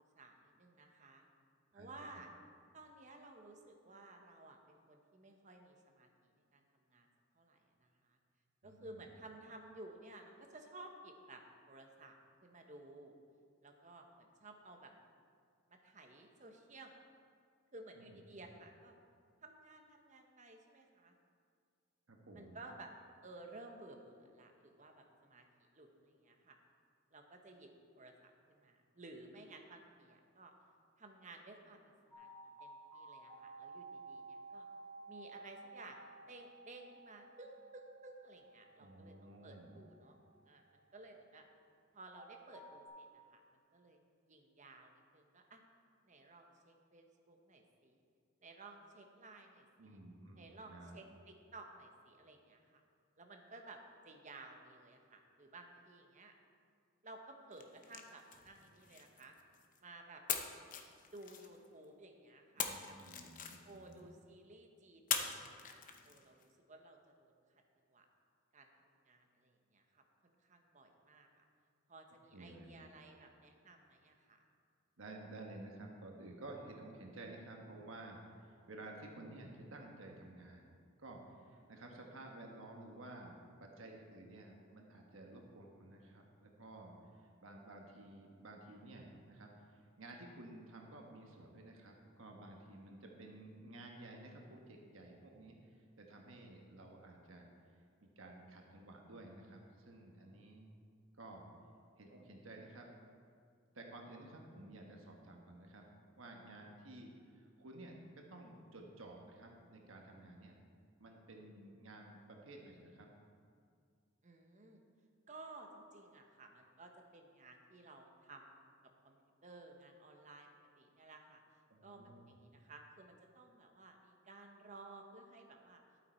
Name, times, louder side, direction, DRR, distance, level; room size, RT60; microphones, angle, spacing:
voice 1, 0.2-1.3 1.7-2.3 2.7-7.1 7.3-8.2 8.6-11.4 11.7-12.1 12.4-13.1 13.6-14.9 15.7-17.0 17.7-18.9 19.4-21.1 22.3-22.9 23.2-25.4 25.7-26.6 27.1-27.7 27.9-30.5 31.0-32.3 32.6-34.6 35.1-40.2 40.5-41.4 41.9-44.0 44.3-45.6 46.1-48.0 48.4-50.0 50.4-52.8 53.2-53.8 54.0-56.3 57.0-59.4 59.8-60.2 61.1-62.9 63.6-67.3 67.9-68.1 68.5-71.4 71.9-74.5 114.2-114.8 115.3-118.6 119.0-120.5 120.8-121.4 121.8-125.8, right 2 dB, 35° right, 3 dB, 1.0 m, -56 dB
voice 2, 8.6-9.0 18.0-18.5 22.1-22.6 38.8-39.8 49.8-51.0 62.5-64.1 72.3-72.9 75.0-80.7 81.0-97.5 98.0-100.7 101.1-101.4 102.0-102.9 103.7-105.8 106.2-110.6 111.0-113.1 121.7-122.4, right 2 dB, 80° right, 1 dB, 1.3 m, -53 dB
sound 1, 32.1-41.2 42.2-42.9, right 3 dB, 5° left, 2.5 m, -55 dB
sound 2, 57.5-59.8 60.3-61.9 62.6-64.0 65.1-66.4, left 7 dB, 40° left, 0.8 m, -42 dB
12.0 x 8.8 x 4.4 m, 2.2 s
head